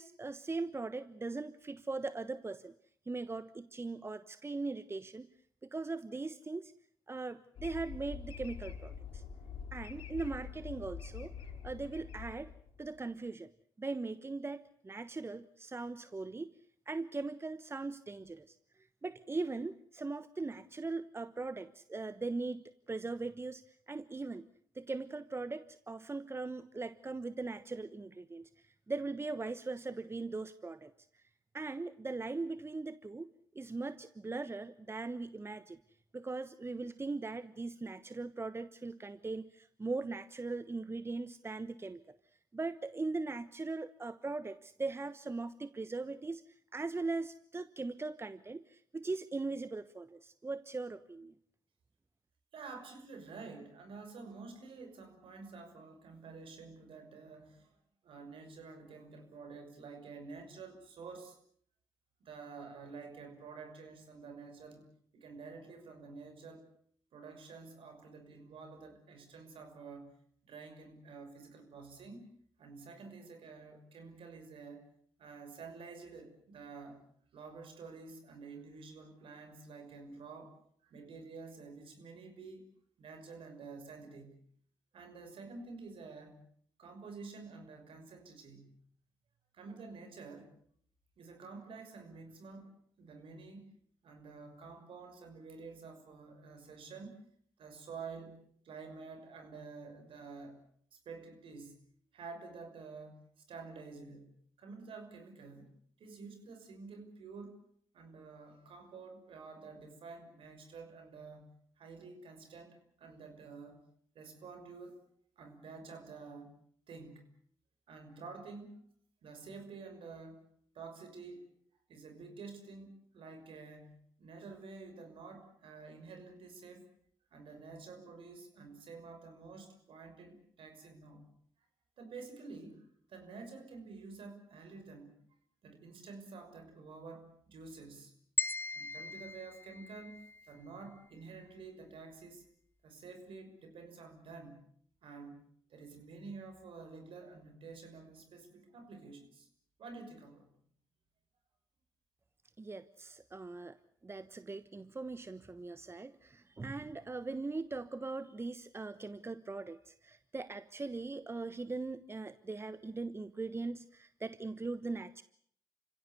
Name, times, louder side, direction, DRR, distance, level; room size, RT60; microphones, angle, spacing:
voice 1, 0.0-2.7 3.1-5.3 5.6-6.7 7.1-9.2 9.7-11.3 11.6-12.5 12.8-13.5 13.8-16.5 16.9-18.6 19.0-24.5 24.7-30.9 31.5-35.8 36.1-42.2 42.5-46.4 46.7-51.3 152.6-153.8 154.0-165.2, right 3 dB, 25° right, 13 dB, 1.2 m, -40 dB
sound 1, 7.6-13.0, left 6 dB, 70° left, 5.4 m, -45 dB
voice 2, 52.5-57.8 58.0-61.4 62.2-64.9 65.1-66.7 67.1-70.1 70.4-72.3 72.6-74.9 75.2-77.0 77.3-80.5 80.8-82.7 83.0-84.4 84.9-86.4 86.8-88.8 89.5-90.5 91.2-93.7 94.0-97.2 97.6-100.6 100.9-101.8 102.1-103.2 103.5-107.6 107.9-111.5 111.8-113.8 114.1-115.0 115.4-116.6 116.9-117.3 117.9-118.8 119.2-120.4 120.7-121.5 121.9-126.9 127.3-131.3 132.0-135.2 135.6-138.1 138.7-142.4 142.8-144.6 145.0-145.4 145.7-149.5 149.8-150.5, right 4 dB, 65° right, 7 dB, 5.9 m, -50 dB
sound 2, 138.4-140.6, left 4 dB, 20° left, 1.1 m, -38 dB
29.0 x 16.5 x 8.3 m, 0.63 s
hypercardioid pair, 50°, 10 cm